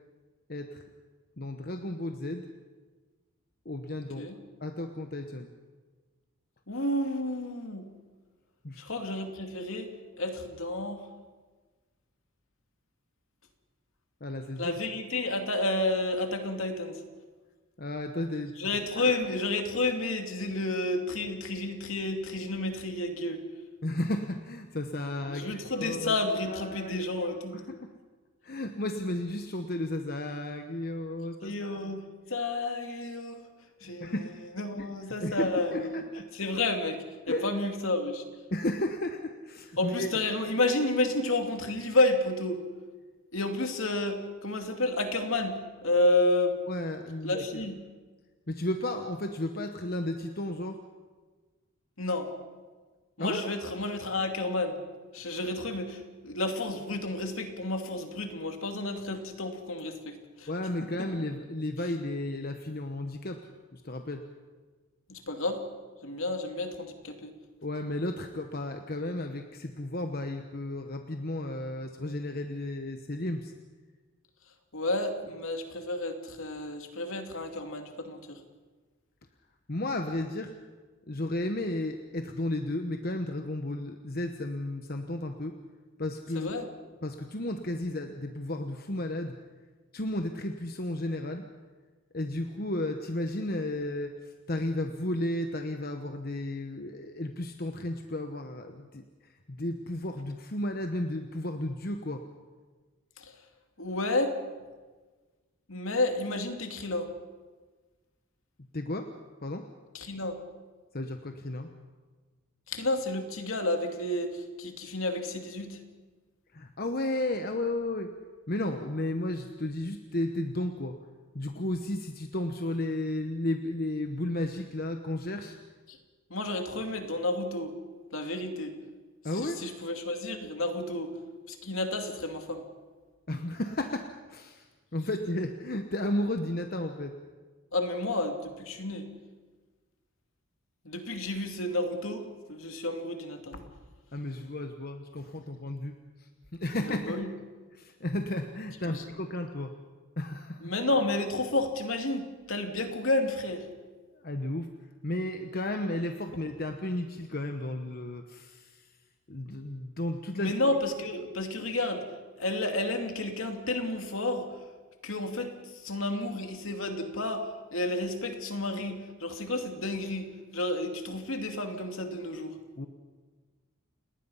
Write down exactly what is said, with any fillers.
être dans Dragon Ball Z ou bien dans okay. Attack on Titan. Ouh, je crois que j'aurais préféré être dans voilà, la vérité Atta euh, Attack on Titans. Ah, j'aurais trop aimé, j'aurais trop aimé utiliser le tri, tri, tri, triginométrie Jaeger. ça, ça. Je veux trop des sabres et attraper des gens et tout. Moi, j'imagine juste chanter le Sasagyo. Sasagyo. C'est vrai, mec. Y'a pas mieux que ça, wesh. En plus, imagine, imagine, tu rencontres Levi, poteau. Et en plus, euh, comment elle s'appelle, Ackerman. Euh, ouais. La fille. Mais tu veux pas, en fait, tu veux pas être l'un des titans, genre? Non. Moi, je veux être, moi, je veux être un Ackerman. J'aurais trop aimé. La force brute, on me respecte pour ma force brute, moi. J'ai pas besoin d'être un titan pour qu'on me respecte. Ouais, mais quand même, Levi, il est la fille en handicap, je te rappelle. C'est pas grave. J'aime bien, j'aime bien être handicapé. Ouais, mais l'autre, quand même, avec ses pouvoirs, bah, il peut rapidement euh, se régénérer les, ses limbs. Ouais, mais je préfère être, euh, je préfère être un Ackerman, je vais pas te mentir. Moi, à vrai dire, j'aurais aimé être dans les deux, mais quand même, Dragon Ball Z, ça me, ça me tente un peu. Parce que, c'est vrai? Parce que tout le monde quasi a des pouvoirs de fou malade. Tout le monde est très puissant en général. Et du coup, euh, t'imagines, euh, t'arrives à voler, t'arrives à avoir des... Et le plus tu t'entraînes, tu peux avoir des, des pouvoirs de fou malade, même des pouvoirs de Dieu, quoi. Ouais, mais imagine t'es Krillin. T'es quoi? Pardon? Krillin. Ça veut dire quoi, Krillin? Krillin, c'est le petit gars, là, avec les... qui, qui finit avec C dix-huit. Ah ouais, ah ouais, ouais, ouais. Mais non, mais moi, je te dis juste, t'es dedans, quoi. Du coup aussi, si tu tombes sur les, les, les boules magiques là qu'on cherche. Moi j'aurais trop aimé être dans Naruto, la vérité. Ah si, ouais si je pouvais choisir Naruto, parce qu'Hinata ce serait ma femme. En fait, t'es amoureux d'Hinata en fait. Ah mais moi, depuis que je suis né. Depuis que j'ai vu ce Naruto, je suis amoureux d'Hinata. Ah mais je vois, je vois, je comprends ton point de vue. T'es un petit coquin toi. Mais non, mais elle est trop forte, t'imagines, t'as le Byakugan, frère. Ah, de ouf. Mais quand même, elle est forte, mais elle était un peu inutile quand même dans le... dans toute la... Mais non, parce que, parce que regarde, elle, elle aime quelqu'un tellement fort que en fait, son amour, il s'évade pas et elle respecte son mari. Genre, c'est quoi cette dinguerie? Genre, tu trouves plus des femmes comme ça de nos jours?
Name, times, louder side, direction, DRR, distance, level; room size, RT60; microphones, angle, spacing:
voice 1, 0.5-0.8 1.4-2.4 3.6-4.3 4.6-5.5 8.6-8.8 14.2-14.7 17.8-18.5 18.9-19.2 23.8-26.1 26.4-27.0 27.2-27.9 28.4-31.8 34.0-34.4 35.2-36.2 37.3-37.5 38.5-40.1 46.7-47.6 48.5-50.8 53.2-53.4 60.5-63.4 63.7-64.2 67.6-73.5 79.7-80.5 81.1-85.5 86.0-86.5 87.0-89.3 89.9-91.4 92.1-102.2 108.7-109.1 109.4-109.7 110.9-111.7 116.5-118.1 118.5-121.0 121.3-125.6 129.2-129.6 133.3-137.1 144.1-147.1 147.7-149.8 150.2-150.7 154.1-154.7 155.0-158.9 159.3-160.5 172.8-172.9, left 1 dB, 45° left, 5 dB, 1.1 m, -33 dB
voice 2, 6.7-7.9 8.8-11.1 14.6-17.0 18.6-23.4 25.3-27.6 31.4-33.5 33.8-34.1 34.6-36.0 36.3-38.2 39.8-42.6 43.3-46.6 47.2-47.8 52.0-52.3 53.2-54.8 55.1-60.5 60.8-61.1 65.1-65.6 66.0-67.3 74.7-78.4 86.3-86.7 103.2-103.3 103.8-104.4 105.7-107.1 109.9-110.4 112.7-115.8 125.9-126.0 126.3-127.7 128.1-128.7 129.4-131.1 131.5-132.6 137.7-139.1 140.8-143.6 146.8-147.3 148.9-149.0 150.6-153.7 160.3-162.1 162.4-164.5 165.0-172.5, left 2 dB, 70° left, 5 dB, 2.6 m, -31 dB
29.0 x 19.0 x 5.7 m, 1.3 s
head